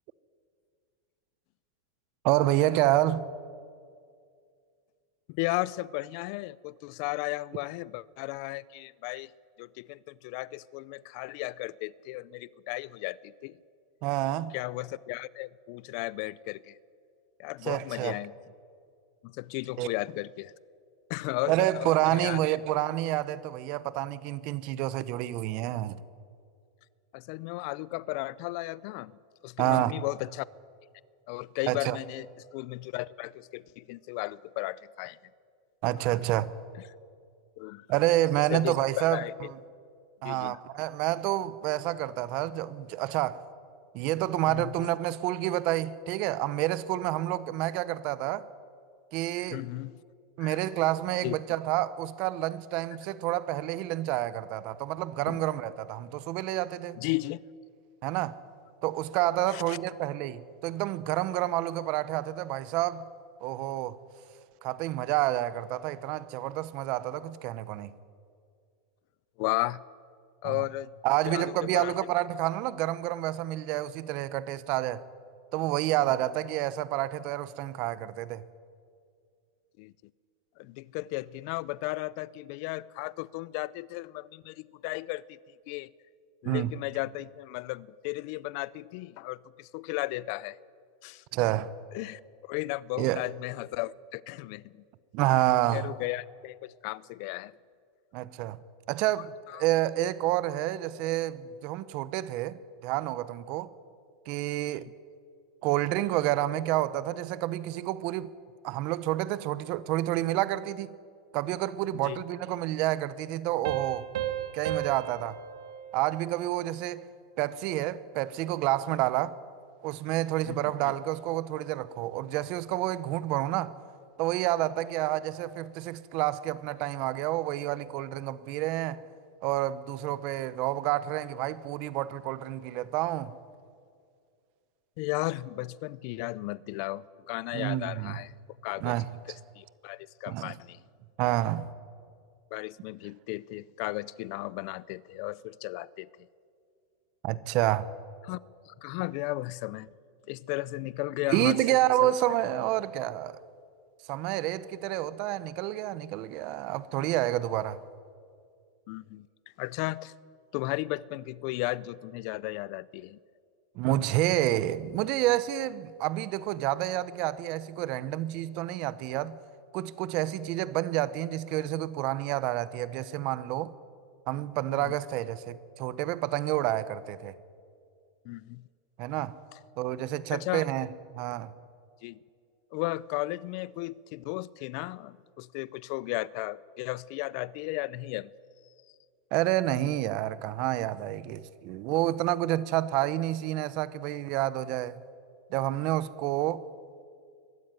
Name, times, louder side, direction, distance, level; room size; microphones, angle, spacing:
voice 1, 2.2-3.3 14.0-14.5 17.6-18.2 19.8-19.9 21.5-26.0 29.6-30.0 31.7-32.0 35.8-36.5 37.9-39.2 40.2-43.4 43.9-48.4 49.1-49.6 50.4-57.0 58.0-58.4 58.8-63.0 63.4-64.0 64.6-67.9 70.4-70.5 71.0-75.0 75.5-78.4 86.4-86.7 91.3-91.7 93.0-93.2 95.1-95.9 98.1-98.6 98.9-103.7 104.3-104.9 105.6-108.3 108.6-110.9 111.3-114.0 114.5-115.4 115.9-117.0 117.4-119.3 119.8-123.7 124.2-129.0 129.4-133.3 137.5-138.2 138.8-139.1 140.3-140.5 141.2-141.7 147.2-147.9 151.3-153.4 154.1-157.8 163.8-169.4 169.7-173.7 174.3-177.3 179.0-179.3 179.8-180.9 181.1-181.5 189.3-195.0 195.5-196.6, right 15 dB, 45° right, 0.9 m, -29 dB
voice 2, 5.3-9.3 9.6-13.6 14.5-16.8 17.4-18.3 19.2-20.5 21.1-22.4 27.1-29.1 29.4-30.5 31.3-32.3 32.5-35.2 37.6-37.9 38.4-39.3 40.2-40.6 44.5-44.7 49.5-49.9 50.4-50.7 51.2-51.4 55.3-55.4 57.0-57.4 59.5-59.8 69.4-69.8 70.4-70.9 71.2-71.9 79.8-79.9 80.6-85.3 85.7-85.9 86.4-90.6 91.0-91.2 91.9-94.8 95.7-97.6 99.5-99.6 104.7-104.8 112.0-112.2 120.4-120.6 120.8-120.9 135.0-138.3 138.6-139.0 139.6-140.8 142.5-146.1 148.2-148.4 148.7-149.9 150.3-152.1 158.9-159.3 159.6-160.1 160.5-163.2 174.7-175.0 178.2-178.6 179.5-179.6 180.3-180.7 182.0-182.2 182.7-188.3, left 20 dB, 55° left, 0.5 m, -35 dB
Piano, 113.7-116.9, right 11 dB, 80° right, 1.7 m, -35 dB
22.5 x 13.0 x 9.6 m
supercardioid pair, 145°, 2 cm